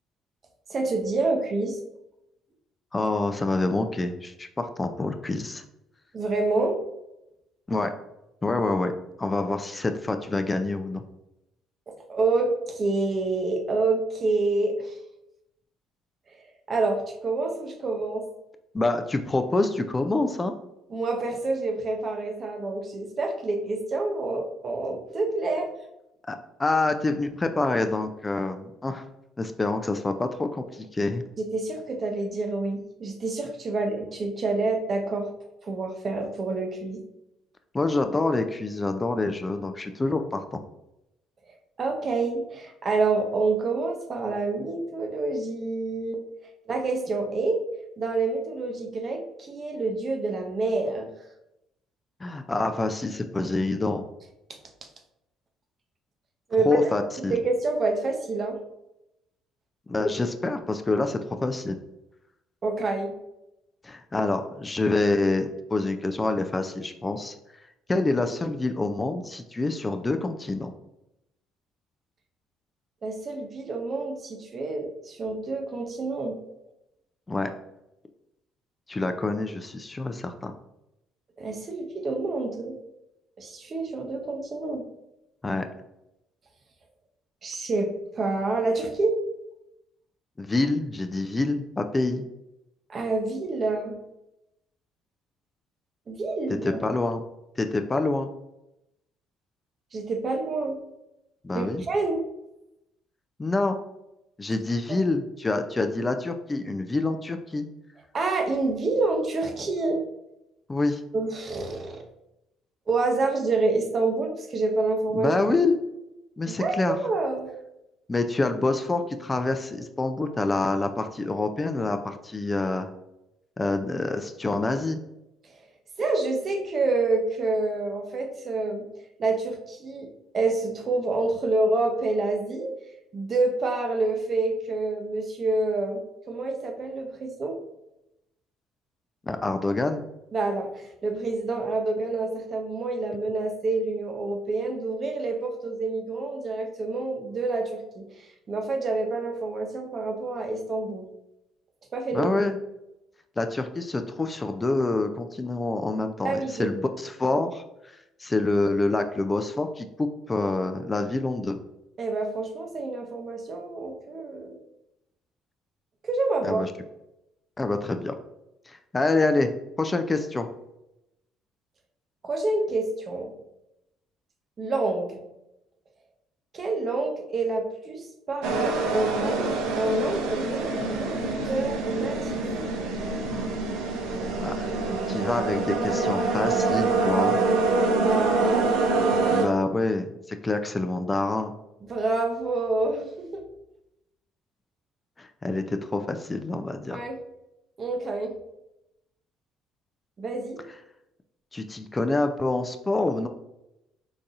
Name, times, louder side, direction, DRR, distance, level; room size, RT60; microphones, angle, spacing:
voice 1, 0.7-1.8 6.1-6.8 12.1-15.0 16.4-18.2 20.9-25.7 31.4-35.3 35.6-37.0 41.8-46.2 46.7-47.6 48.0-51.1 56.5-56.9 57.3-58.6 62.6-63.1 73.0-76.3 81.4-82.8 83.4-84.8 87.4-87.9 88.1-89.2 92.9-94.0 96.1-96.8 99.9-100.8 101.5-102.3 104.9-105.0 108.1-110.1 111.1-112.0 112.9-115.3 116.5-116.8 117.0-117.5 126.0-128.8 129.2-130.1 130.3-132.7 133.1-136.0 136.3-137.6 140.3-151.0 151.9-152.3 156.2-156.7 162.0-164.6 166.0-166.6 172.2-173.3 174.6-175.2 176.5-179.5 179.8-182.4 188.0-188.7 191.9-193.4 196.9-197.2 197.8-198.3 200.2-200.6, right 3 dB, 45° right, 4 dB, 0.7 m, -27 dB
voice 2, 2.9-5.6 7.7-7.9 8.4-8.9 9.2-11.0 18.7-20.5 26.3-29.0 29.4-31.2 37.7-40.6 52.2-54.0 56.6-57.4 59.9-61.8 63.8-67.3 67.9-70.7 77.3-77.5 78.9-80.5 85.4-85.7 90.4-92.3 96.6-97.2 97.6-98.3 101.4-101.8 103.4-103.8 104.4-107.7 110.7-111.0 115.1-115.8 116.4-117.0 118.1-122.9 123.6-125.0 139.3-140.0 152.1-152.6 153.4-161.6 166.4-166.7 167.6-168.1 168.7-169.5 169.8-170.5 183.3-183.6 184.4-187.4 189.3-191.5 195.2-197.0 201.5-203.3, left 2 dB, 25° left, 7 dB, 0.3 m, -27 dB
sound 1, 178.4-189.4, right 3 dB, 80° right, 0.5 m, -25 dB
4.0 x 2.6 x 2.4 m, 0.88 s
supercardioid pair, 65°, 0 cm